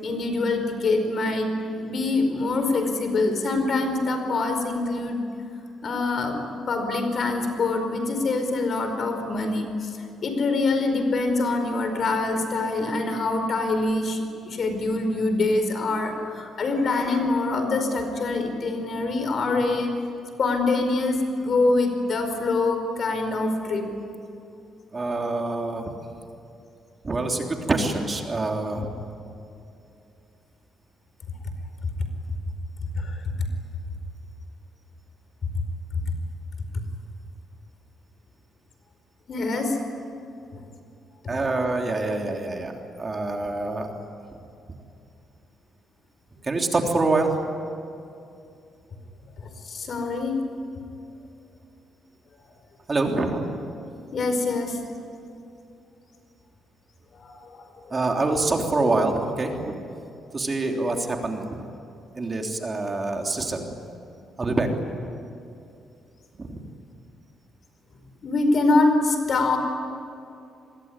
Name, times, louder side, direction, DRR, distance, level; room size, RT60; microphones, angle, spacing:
voice 1, 0.0-5.2 5.8-19.9 20.4-23.9 28.8-28.9 32.9-33.3 36.7-36.8 39.3-39.8 40.5-40.6 49.4-50.4 54.1-54.8 57.1-58.0 68.2-69.6, left 3 dB, 50° left, 6 dB, 4.8 m, -25 dB
voice 2, 24.9-25.9 27.0-28.9 41.3-43.9 46.4-47.4 52.9-53.6 57.9-59.7 60.3-61.5 62.1-63.6 64.4-64.7 66.4-66.6, right 2 dB, 30° right, 2 dB, 3.2 m, -25 dB
26.0 x 21.5 x 9.8 m, 2.6 s
cardioid pair, 90°, 0 cm